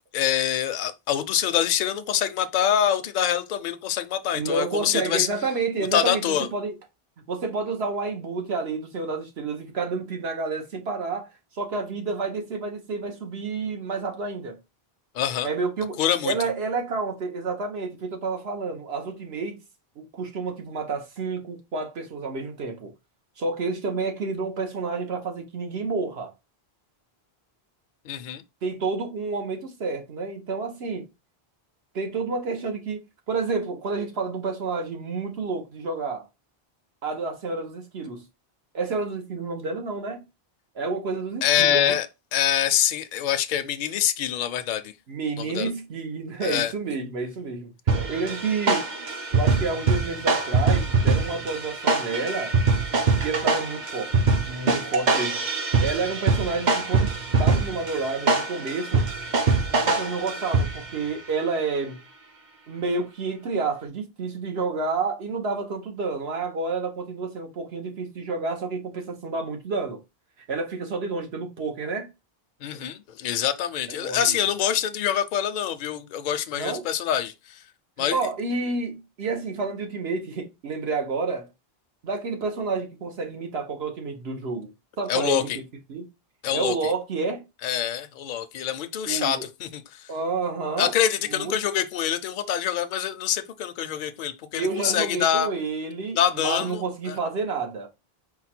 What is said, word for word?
é, a, a ult do Senhor das Estrelas não consegue matar, a ult da Hela também não consegue matar. Então é Não como se ele consegue, tivesse exatamente, lutado à exatamente. Você toa. pode, você pode usar o aimbot ali do Senhor das Estrelas e ficar dando tiro na galera sem parar, só que a vida vai descer, vai descer e vai subir mais rápido ainda. É Aham. meio que. o- Cura Ela, muito. é- ela é counter, exatamente, feito eu tava falando. As ultimates costumam, tipo, matar cinco quatro pessoas ao mesmo tempo. Só que eles também equilibram o personagem pra fazer que ninguém morra. Uhum. Tem todo um momento certo, né? Então, assim, tem toda uma questão de que, por exemplo, quando a gente fala de um personagem muito louco de jogar, a, da Senhora dos Esquilos. É Senhora dos Esquilos o nome dela? Não, né? É alguma coisa dos esquilos, né? É, é, sim, eu acho que é Menina Esquilo, na verdade, o nome Menino dela. Esquilo, é isso É, mesmo, é isso mesmo. Eu lembro que, eu acho que há uns dois meses atrás, deram uma atualização dela e ela tava muito forte, muito forte mesmo. Ela era um personagem que quando estava no Madorada no começo, as pessoas não gostavam, porque ela é meio que, entre aspas, difícil de jogar e não dava tanto dano. Mas agora ela continua sendo um pouquinho difícil de jogar, só que em compensação dá muito dano. Ela fica só de longe, dando poker, né? uhum, exatamente. É Eu- Assim, eu horrível. não gosto tanto de jogar com ela, não, viu? Eu gosto mais de outros Não? personagens. Mas, Ó, e, e assim, falando de Ultimate, lembrei agora daquele personagem que consegue imitar qualquer Ultimate do jogo. Sabe é o qual é ele que eu Loki. esqueci? É o É o Loki. Loki, é? É, o Loki. Ele é muito chato. O... Aham. Acredite que eu nunca Muito. joguei com ele, eu tenho vontade de jogar, mas eu não sei por que eu nunca joguei com ele. Porque ele Eu já consegue joguei com dar, ele, dar mas não dano, consegui né? fazer nada.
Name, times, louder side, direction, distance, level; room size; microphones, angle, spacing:
voice 1, 0.1-5.3 5.9-6.5 15.1-15.5 16.0-16.3 28.1-28.4 41.4-42.1 42.3-44.9 45.4-45.7 46.4-46.7 72.6-77.3 78.0-78.2 85.1-85.6 86.4-86.7 87.6-90.0 90.8-95.5 96.2-96.8 97.1-97.2, left 10 dB, 60° left, 0.6 m, -25 dB
voice 2, 4.3-6.8 7.3-11.3 11.5-14.6 15.4-16.0 16.2-19.6 20.0-22.9 23.4-26.3 28.6-31.1 31.9-36.3 37.0-38.2 38.7-40.2 40.7-42.0 45.1-48.9 49.3-52.5 53.2-54.1 54.5-55.4 55.8-57.1 57.4-59.1 59.7-62.0 62.7-70.0 70.5-72.1 74.0-74.4 76.5-76.9 78.1-81.5 82.0-84.7 85.0-85.6 85.9-86.1 86.5-87.4 89.1-89.5 90.1-90.9 91.3-91.6 94.5-97.9, right 4 dB, 80° right, 1.2 m, -29 dB
sound 1, 47.9-61.0, right 4 dB, 50° right, 0.8 m, -24 dB
4.5 x 2.2 x 4.3 m
omnidirectional pair, 1.0 m